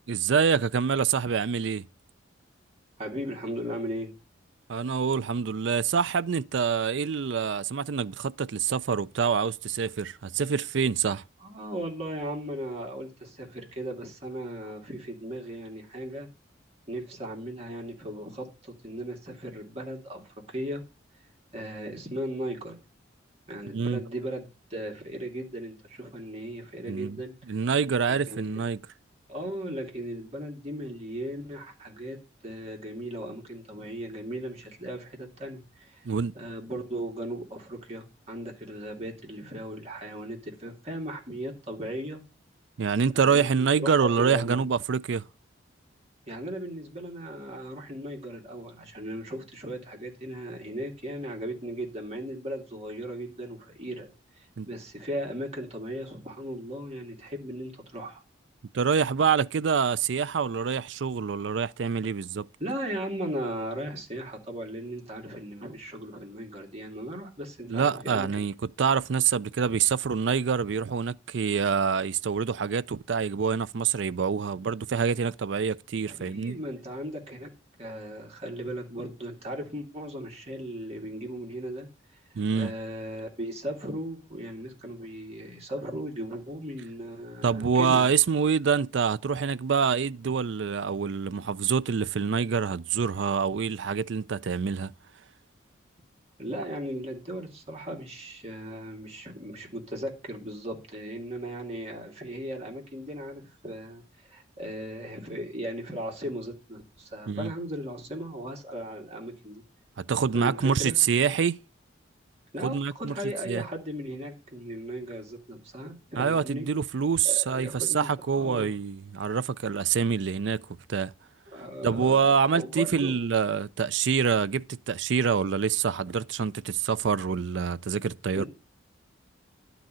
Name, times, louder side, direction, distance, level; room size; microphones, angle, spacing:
voice 1, 0.1-1.8 4.7-11.2 23.7-24.0 26.9-27.2 27.5-28.8 36.1-36.3 42.8-45.3 54.6-54.7 58.7-62.5 67.7-76.6 82.4-82.7 87.4-94.9 107.3-107.5 110.0-111.5 112.6-113.1 113.5-113.6 116.2-120.6 120.9-121.1 121.8-128.4, right 6 dB, 70° right, 0.4 m, -26 dB
voice 2, 3.0-4.1 11.4-16.3 16.9-20.8 21.5-22.8 23.5-27.6 28.1-28.6 29.3-32.2 32.4-36.1 36.3-42.2 43.1-44.6 46.3-54.1 54.4-58.2 62.6-68.4 76.0-77.5 77.8-81.9 82.5-88.1 96.4-109.6 110.3-111.0 112.5-116.7 117.2-118.7 121.5-122.3 122.5-123.1 128.4-128.5, right 1 dB, 30° right, 2.4 m, -37 dB
11.5 x 4.0 x 7.5 m
head